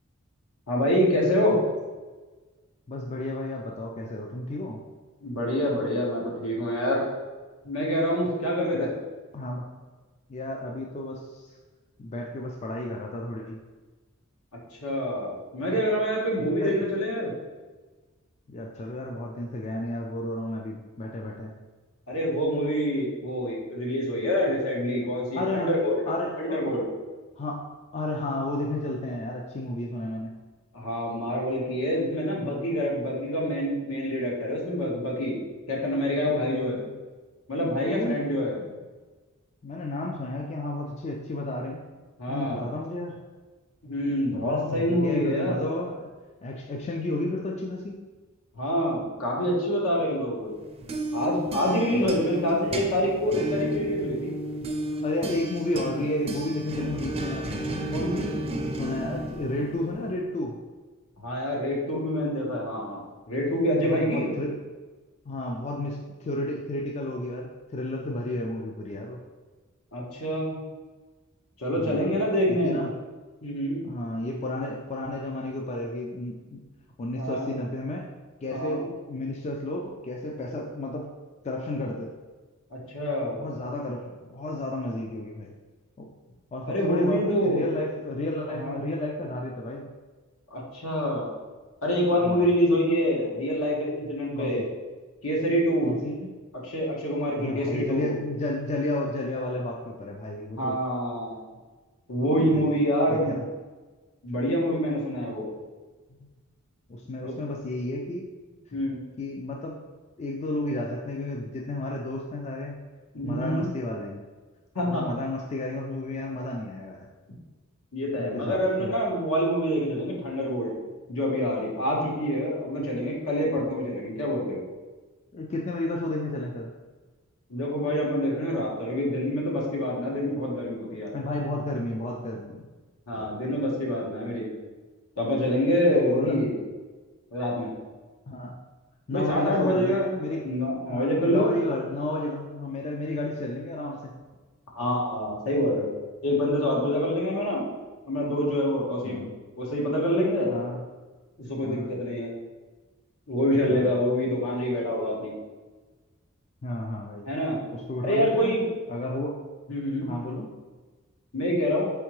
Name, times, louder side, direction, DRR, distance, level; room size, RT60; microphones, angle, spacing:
voice 1, 0.7-1.6 5.2-7.1 7.6-8.9 14.8-17.3 22.1-26.0 26.4-26.8 30.7-35.4 35.7-36.8 37.5-38.6 42.2-42.7 43.8-45.7 48.5-50.5 51.1-54.3 57.9-58.3 61.2-63.0 63.3-64.3 69.9-70.6 71.6-72.8 73.4-73.8 77.2-77.5 78.5-78.9 82.7-83.4 86.7-87.7 88.5-88.8 90.5-91.3 91.8-94.7 95.2-96.0 96.6-98.2 100.6-101.4 102.1-103.4 104.2-105.5 107.2-107.4 108.7-109.0 113.1-113.7 114.7-115.1 117.9-120.7 121.1-124.6 127.5-131.2 133.1-134.5 135.2-136.5 137.3-137.7 139.1-140.1 140.4-141.5 144.7-145.9 146.2-147.7 148.1-149.3 149.6-150.5 151.4-152.3 153.3-155.3 157.2-157.6 158.0-158.7 159.7-160.1 161.3-161.9, equal, 80° left, -3 dB, 1.2 m, -26 dB
voice 2, 2.9-4.8 8.7-8.9 9.3-9.7 10.3-11.5 12.0-13.6 15.6-15.8 16.4-16.8 18.5-21.5 25.4-25.7 26.1-26.7 27.4-30.3 36.8-37.0 37.9-38.2 38.6-38.7 39.6-41.9 42.3-43.2 44.3-46.1 46.4-47.9 51.9-52.4 54.9-57.5 58.4-60.6 63.8-64.6 65.3-69.2 71.7-72.2 72.5-72.9 73.8-76.6 77.0-78.1 78.4-81.1 81.4-82.1 83.3-85.5 86.0-86.1 86.5-89.9 92.3-92.5 94.4-94.7 95.8-96.3 97.4-100.8 102.5-102.7 103.1-103.4 106.1-106.3 106.9-108.3 109.2-109.8 110.2-112.8 113.2-114.2 114.8-117.1 118.2-118.9 125.3-126.7 130.3-130.4 131.1-132.7 133.2-133.7 135.9-136.4 138.3-138.6 139.1-140.5 140.9-144.1 149.0-149.3 150.5-150.8 151.6-151.9 153.7-153.9 156.6-157.3 157.7-158.6 158.9-159.4 160.0-160.5, left 1 dB, 30° left, 0 dB, 0.3 m, -32 dB
sound 1, 50.6-60.2, right 1 dB, 25° right, 0.5 m, -32 dB
4.6 x 3.4 x 3.0 m, 1.3 s
head